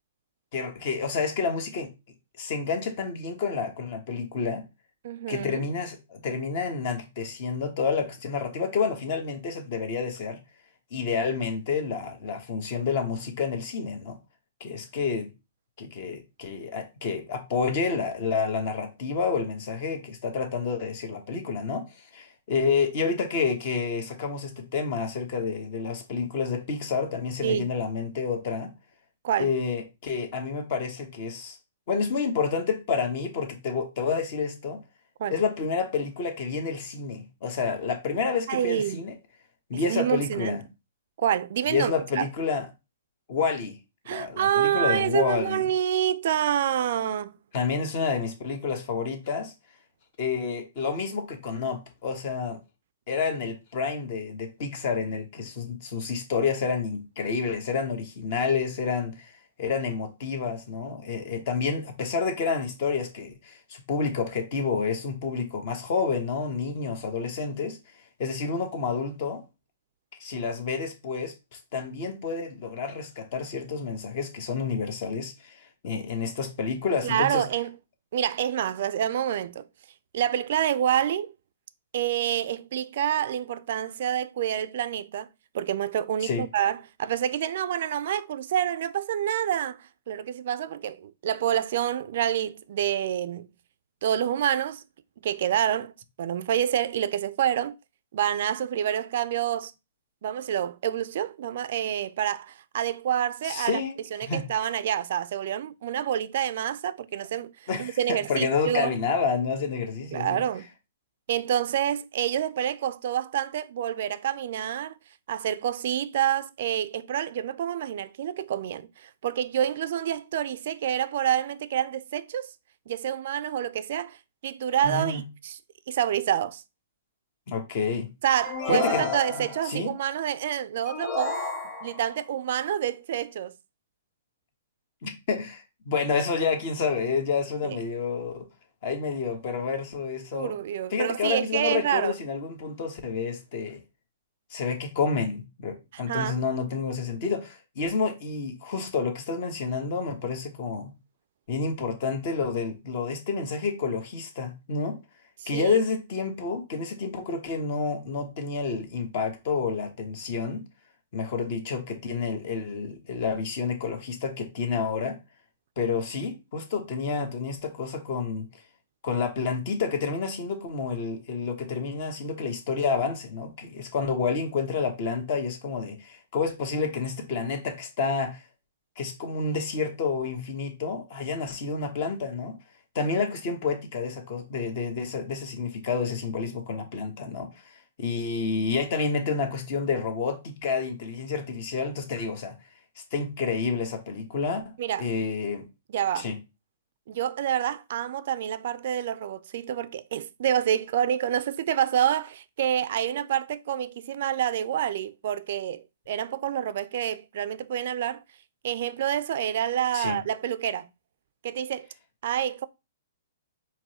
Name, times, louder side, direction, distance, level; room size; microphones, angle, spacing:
voice 1, 0.5-1.9 2.4-4.6 5.3-10.4 10.9-14.2 14.6-15.3 15.8-21.8 22.1-28.7 29.4-31.6 31.9-34.8 35.3-39.1 39.7-40.6 41.7-42.7 43.3-43.8 44.0-45.6 47.5-49.5 50.2-52.6 53.1-59.3 59.6-67.8 68.2-69.4 70.2-77.4 86.2-86.4 103.4-104.0 104.3-104.5 107.7-110.4 124.8-125.2 127.5-128.1 128.7-129.1 129.4-129.9 135.0-138.5 138.8-140.6 140.9-143.8 144.5-150.9 151.5-155.0 155.5-160.6 161.1-165.2 165.8-168.5 169.0-178.4 179.0-182.6 182.9-192.6 193.1-194.6 195.0-195.7 196.1-196.4 209.9-210.2, left 5 dB, 50° left, 1.2 m, -29 dB
voice 2, 5.0-5.7 27.4-27.7 29.2-29.5 35.2-35.4 38.5-39.0 39.8-40.6 41.2-42.3 44.1-47.3 77.0-77.8 78.1-79.7 80.1-81.3 81.9-85.3 85.5-93.5 94.0-94.8 95.2-95.9 96.2-97.8 98.1-99.7 100.2-103.8 104.1-107.5 107.8-109.0 110.1-110.7 111.3-114.9 115.3-122.5 122.9-124.2 124.4-125.6 125.9-126.6 128.2-131.4 131.8-133.5 137.6-137.8 140.3-142.2 145.9-146.4 155.4-155.8 194.8-195.1 195.9-196.3 197.1-208.2 208.6-210.9 211.4-211.9 212.2-212.7, right 10 dB, 60° right, 0.3 m, -27 dB
sound 1, 128.4-129.8 130.9-132.2, left 4 dB, 25° left, 1.4 m, -31 dB
4.5 x 2.2 x 4.1 m
hypercardioid pair, 130°, 0 cm